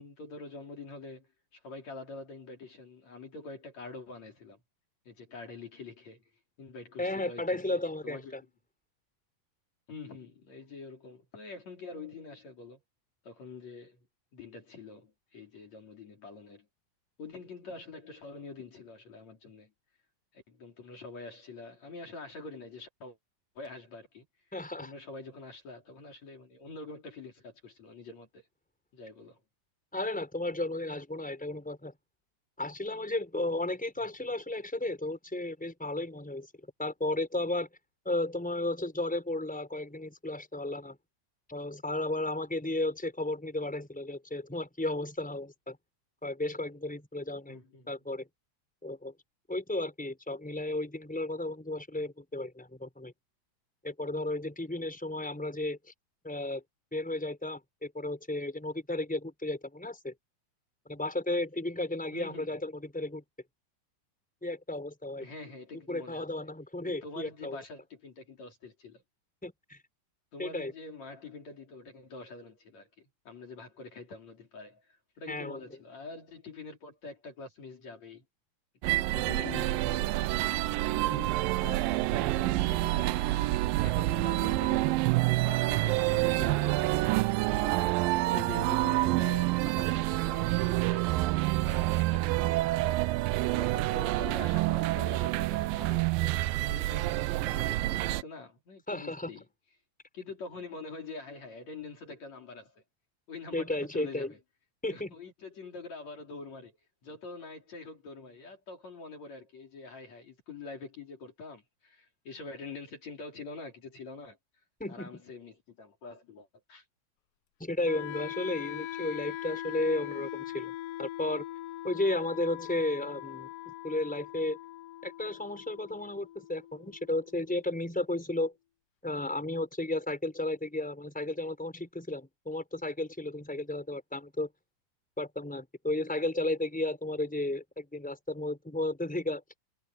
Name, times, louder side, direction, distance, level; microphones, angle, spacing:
voice 1, 0.0-4.6 5.1-6.2 6.6-8.4 9.9-12.8 13.2-14.0 14.3-16.7 17.2-19.7 20.3-23.2 23.6-24.3 24.8-28.5 28.9-29.4 47.5-47.9 62.1-62.6 65.2-66.3 66.8-69.0 70.3-78.2 78.8-80.2 80.8-83.5 83.8-87.2 87.5-91.0 91.6-92.6 92.8-93.1 93.4-96.1 96.6-99.4 100.1-102.8 103.3-104.4 104.9-106.8 107.0-114.4 114.9-116.8, left 3 dB, 50° left, 4.7 m, -45 dB
voice 2, 7.0-8.4 24.5-24.9 29.9-31.9 32.6-36.5 36.8-37.7 38.0-41.0 41.5-45.8 46.2-47.6 47.9-48.3 48.8-49.1 49.5-53.1 53.8-55.8 56.2-56.6 56.9-60.1 60.8-63.2 64.4-65.3 65.9-67.6 69.4-69.8 70.4-70.7 75.3-75.6 98.9-99.3 103.5-104.3 104.8-105.1 114.8-115.1 117.6-121.4 121.8-124.6 125.0-128.5 129.0-134.5 135.2-139.4, left 2 dB, ahead, 4.9 m, -33 dB
sound 1, 78.8-98.2, right 18 dB, 85° right, 2.4 m, -28 dB
Wind instrument woodwind instrument, 117.8-127.8, left 14 dB, 80° left, 2.5 m, -41 dB
omnidirectional pair, 4.0 m